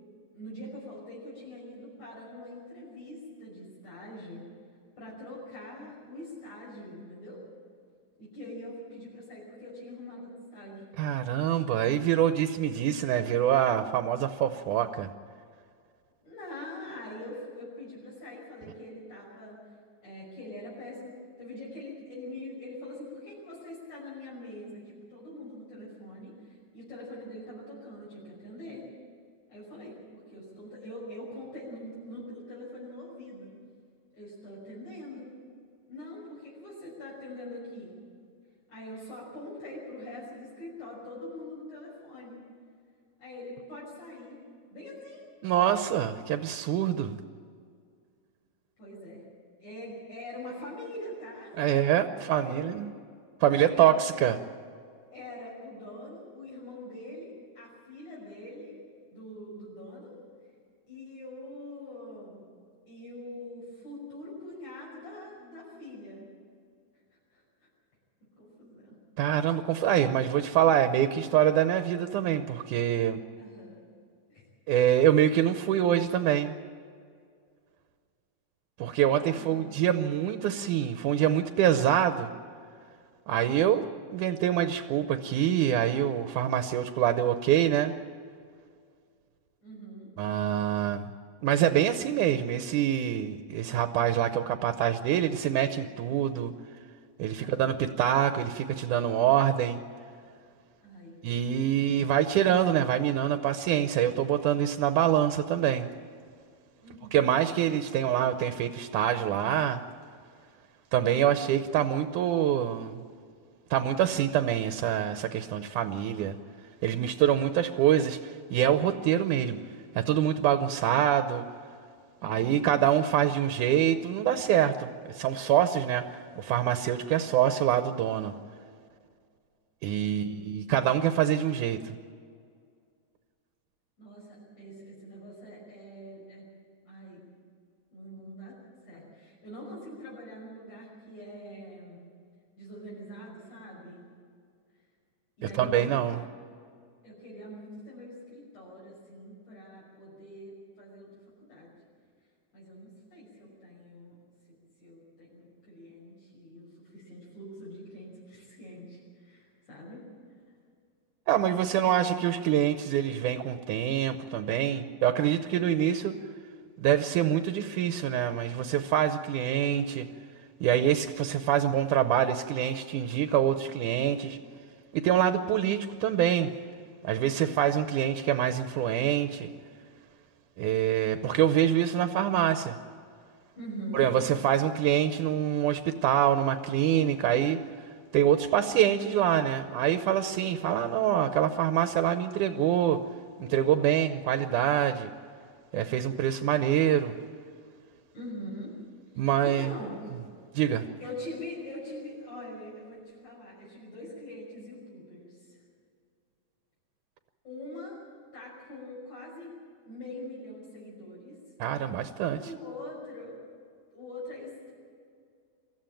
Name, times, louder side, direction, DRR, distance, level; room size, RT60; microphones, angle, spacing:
voice 1, 0.3-4.4 5.0-7.4 8.2-10.9 16.2-19.6 20.0-28.9 29.5-33.5 34.1-35.3 35.9-37.9 38.7-42.4 43.2-44.4 44.7-45.2 48.8-49.3 49.6-51.9 52.2-52.7 53.5-54.1 55.1-58.7 59.1-60.2 60.9-62.5 62.9-66.3 67.3-67.4 68.4-69.0 73.4-73.8 74.3-74.4 79.4-79.8 89.6-90.1 97.4-97.8 100.8-101.2 106.8-107.2 122.2-122.8 130.0-130.5 134.0-136.5 136.8-137.3 137.9-138.5 138.8-142.0 142.6-144.0 145.4-145.7 146.0-146.3 147.0-151.1 151.4-151.7 152.5-154.2 154.5-154.6 154.8-160.0 161.6-162.1 183.6-184.1 198.1-198.8 199.1-200.0 201.0-205.6 207.4-208.0 208.3-209.6 209.8-211.4 212.4-213.4 213.9-214.7, left 1 dB, 75° left, -7 dB, 7.5 m, -43 dB
voice 2, 11.0-15.1 45.4-47.2 51.6-52.9 53.4-54.4 69.2-73.2 74.7-76.5 78.8-82.3 83.3-83.8 84.1-87.9 90.2-91.1 91.4-96.5 97.2-99.8 101.2-105.9 107.1-109.8 110.9-113.0 113.7-116.4 116.8-119.6 120.0-121.4 122.2-126.0 126.4-128.3 129.8-132.0 145.6-146.2 161.3-166.1 166.8-170.1 170.6-174.4 174.9-176.5 177.0-179.5 180.6-182.8 183.9-187.6 188.1-193.0 193.4-195.1 195.7-197.2 199.2-199.7 200.6-200.9 211.6-212.4, right 10 dB, 85° right, 9 dB, 2.4 m, -25 dB
24.0 x 15.0 x 9.0 m, 2.2 s
omnidirectional pair, 3.5 m